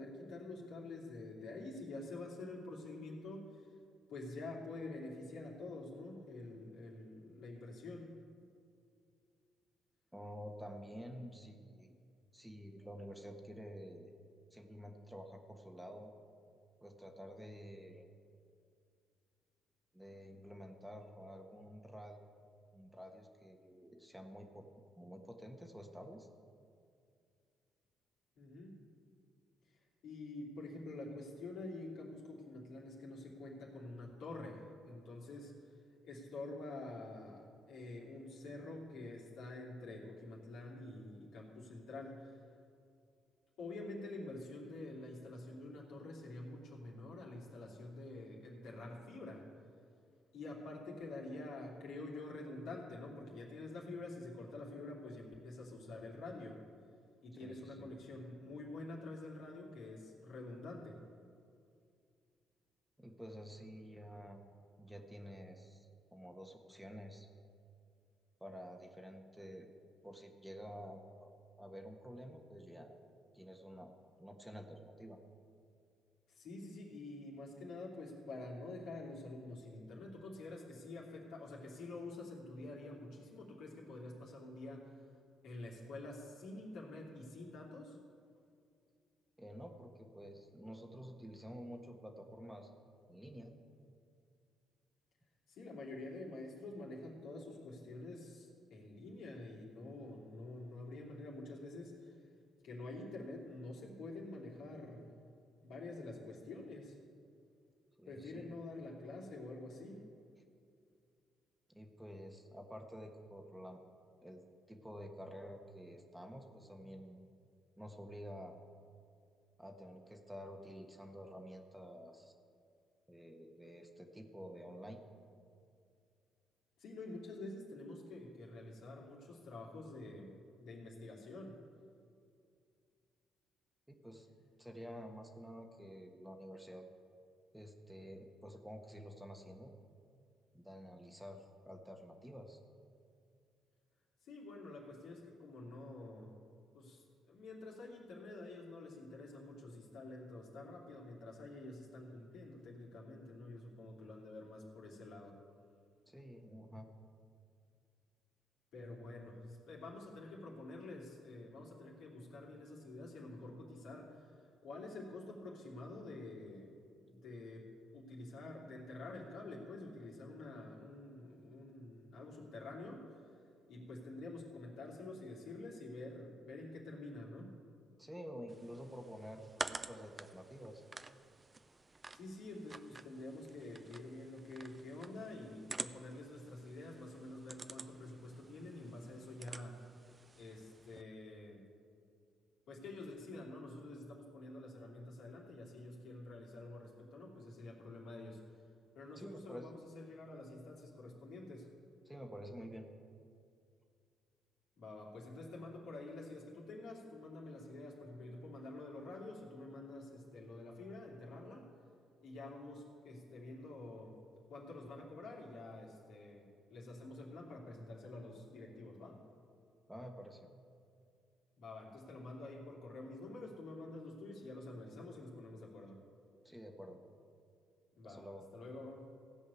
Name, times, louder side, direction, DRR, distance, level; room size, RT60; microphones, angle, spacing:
voice 1, 0.0-3.7 4.1-8.1 28.4-28.8 29.7-29.8 30.0-35.5 36.0-42.4 43.6-49.4 50.3-56.6 57.2-61.0 76.3-84.9 85.4-88.0 95.5-102.2 102.6-105.1 105.6-107.0 108.1-110.0 126.8-130.3 130.6-131.6 144.2-146.4 146.7-155.4 158.7-164.3 164.6-166.7 167.1-173.3 173.7-177.6 182.1-189.9 190.3-191.7 192.7-198.4 198.9-201.7 204.8-211.7 212.2-214.2 214.5-219.2 221.6-226.0 228.0-228.2 228.5-229.1, left 2 dB, 75° left, -3 dB, 2.8 m, -48 dB
voice 2, 10.1-12.0 12.3-14.1 14.5-16.1 16.8-18.1 19.9-22.2 22.7-24.6 25.0-26.3 57.3-57.9 63.0-64.4 64.8-67.3 68.4-69.7 70.0-71.3 71.6-73.1 73.3-73.9 74.2-75.2 89.4-92.7 93.1-93.5 108.0-108.6 110.4-110.5 111.7-113.8 114.2-117.2 117.8-118.6 119.6-122.3 123.1-125.0 133.9-134.3 134.6-136.9 137.5-139.7 140.5-142.6 156.1-156.9 178.0-180.8 199.1-199.7 202.0-202.9 219.9-220.5 226.4-227.0 228.0-228.4, equal, 5° right, 3 dB, 1.4 m, -50 dB
sound 1, 178.5-191.0, right 3 dB, 30° right, 0.5 m, -50 dB
16.0 x 5.4 x 8.4 m, 2.3 s
supercardioid pair, 60°, 0 cm